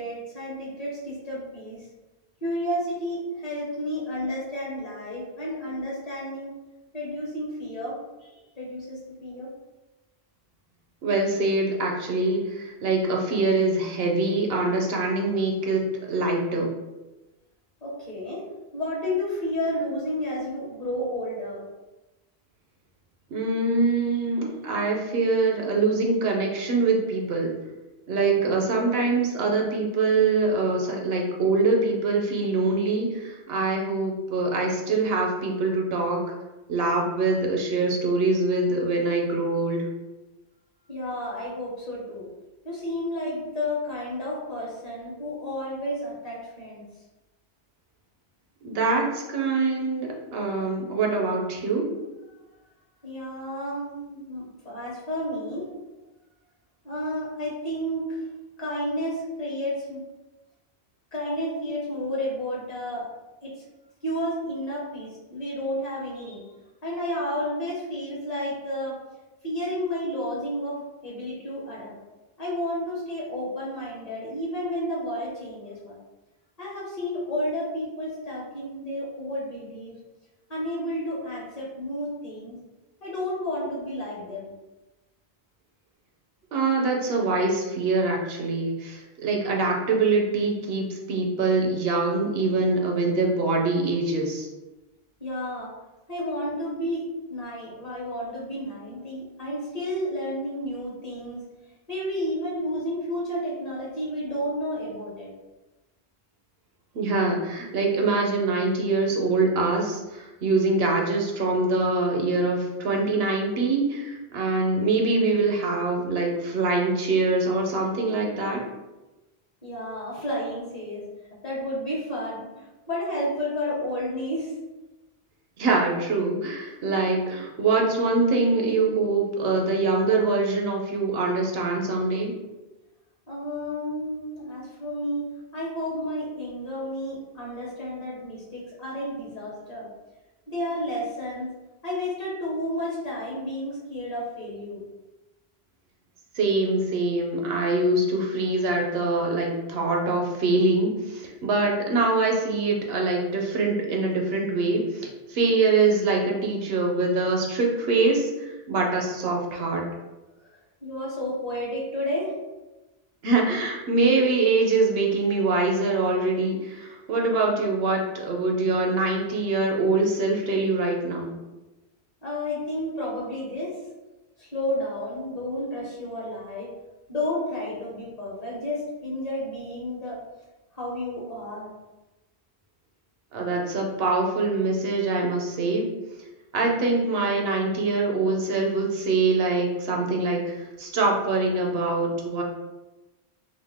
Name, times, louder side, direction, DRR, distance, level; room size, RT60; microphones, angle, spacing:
voice 1, 0.0-1.9 2.4-6.5 6.9-9.5 17.8-18.4 18.7-21.6 40.9-42.3 42.6-46.8 53.0-55.8 56.8-58.2 58.6-60.0 61.1-63.1 63.4-63.5 64.0-66.4 66.8-69.0 69.4-72.0 72.4-76.0 76.6-79.9 80.5-82.6 83.0-84.5 95.2-95.7 96.1-101.5 101.9-105.3 119.6-121.0 121.4-124.5 133.3-139.9 140.5-141.5 141.8-144.8 160.8-162.3 172.2-173.7 174.4-176.7 177.1-180.2 180.7-181.7, left 1 dB, 40° left, -6 dB, 0.9 m, -31 dB
voice 2, 11.0-16.7 23.3-27.5 28.1-36.3 36.7-39.8 48.6-51.9 86.5-94.5 106.9-118.6 125.6-132.3 146.3-159.9 163.2-171.3 183.3-185.9 186.5-192.4, right 3 dB, 75° right, 0 dB, 0.8 m, -24 dB
2.5 x 2.1 x 3.4 m, 1.1 s
omnidirectional pair, 1.1 m